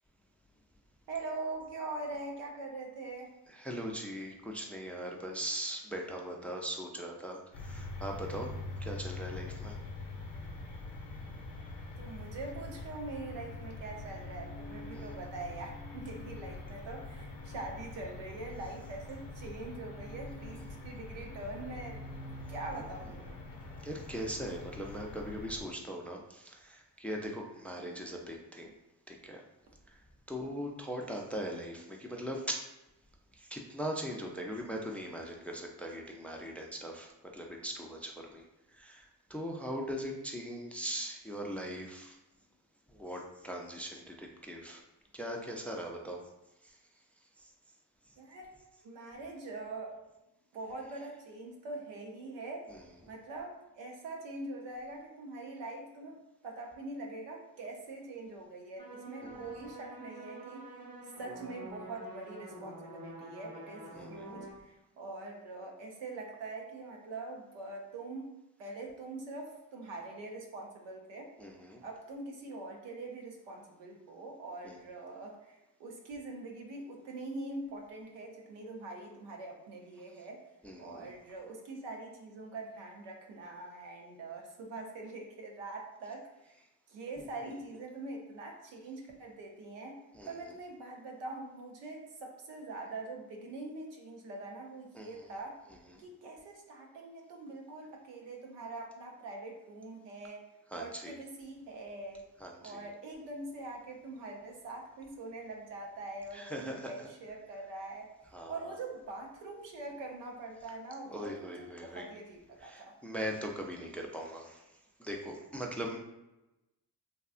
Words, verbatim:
Hello. क्या हो रहा है? क्या कर रहे थे? हेलो जी। कुछ नहीं यार, बस बैठा हुआ था, सोच रहा था। आप बताओ, क्या चल रहा है लाइफ में? तुम मुझे पूछ रहे हो मेरी लाइफ में क्या चल रहा है? तुम्हें भी तो पता है यार मेरी लाइफ में तो शादी चल रही है। लाइफ ऐसे चेंज हो गई है, थ्री सिक्सटी डिग्री टर्न में। क्या बताऊं तुम्हें? यार कैसा है, मतलब मैं कभी कभी सोचता हूँ ना कि यार देखो, marriage is a big thing. ठीक है। तो थॉट आता है लाइफ में कि मतलब कितना चेंज होता है, क्योंकि मैं तो नहीं इमेजिन कर सकता गेटिंग मैरिड एंड स्टफ, मतलब it's too much for me. तो how does it change your life? What transition did it give? क्या कैसा रहा बताओ। यार, मैरिज बहुत बड़ा चेंज तो है ही है। मतलब ऐसा चेंज हो जाएगा कि तुम्हारी लाइफ तुम्हें पता भी नहीं लगेगा कैसे चेंज हो गई है। इसमें कोई शक नहीं है कि सच में बहुत बड़ी रिस्पॉन्सिबिलिटी है। It is huge. और अ, ऐसे लगता है कि मतलब अ, तुम पहले तुम सिर्फ तुम्हारे लिए रिस्पॉन्सिबल थे। हम्म। अब तुम किसी और के लिए भी रिस्पॉन्सिबल हो। और अ, उसकी जिंदगी भी उतनी ही इम्पोर्टेंट है जितनी तुम्हारी तुम्हारे अपने लिए है। हम्म। और उसकी सारी चीजों का ध्यान रखना एंड सुबह से लेके रात तक, ये सारी चीजें तुम्हें इतना चेंज कर देती हैं। पर मैं हम्म। तुम्हें एक बात बताऊं, मुझे सबसे ज्यादा जो बिगिनिंग में चेंज लगा ना वो ये हम्म। था हम्म। कि कैसे स्टार्टिंग में तुम बिल्कुल अकेले, तुम्हारा अपना प्राइवेट रूम है हाँ और जी। प्रिवेसी है। हाँ जी। और एकदम से आके तुम्हारे साथ कोई सोने लग जाता है और वही बेड शेयर कर रहा है। और वो हाँ। जो बाथरूम शेयर करना पड़ता है ना, वो ओए तो होए मुझे होए होए। बहुत ही अजीब लगा था। मैं तो कभी नहीं कर पाऊंगा। देखो, मतलब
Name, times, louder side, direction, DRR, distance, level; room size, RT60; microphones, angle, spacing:
voice 1, 1.1-3.3 12.0-22.0 22.5-23.4 48.2-48.5 48.8-50.0 50.5-52.7 53.1-56.2 56.4-60.7 61.0-68.3 68.6-71.3 71.8-80.4 80.8-86.6 86.9-90.0 90.3-95.6 96.0-100.5 100.8-102.3 102.6-108.1 108.5-112.9, right 2 dB, 90° right, 1 dB, 0.6 m, -43 dB
voice 2, 3.5-8.5 8.8-9.8 14.9-15.1 22.7-22.8 23.8-28.7 29.1-29.4 29.9-30.0 30.3-32.6 33.3-42.2 42.9-44.8 45.1-46.2 46.6-46.8 47.4-47.5 52.7-52.8 59.2-59.4 63.9-64.3 71.4-71.8 74.6-74.8 80.6-81.1 87.2-87.3 90.1-90.3 94.9-95.3 95.9-96.0 100.7-101.1 102.4-102.9 106.3-106.9 108.3-108.7 111.1-112.1 112.6-114.6 115.0-116.0, equal, 5° left, 0 dB, 0.3 m, -40 dB
sound 1, 7.5-25.6, left 2 dB, 90° left, 0.6 m, -44 dB
sound 2, 58.8-64.5, right 1 dB, 65° right, 0.8 m, -47 dB
2.7 x 2.2 x 2.4 m, 0.97 s
supercardioid pair, 50°, 41 cm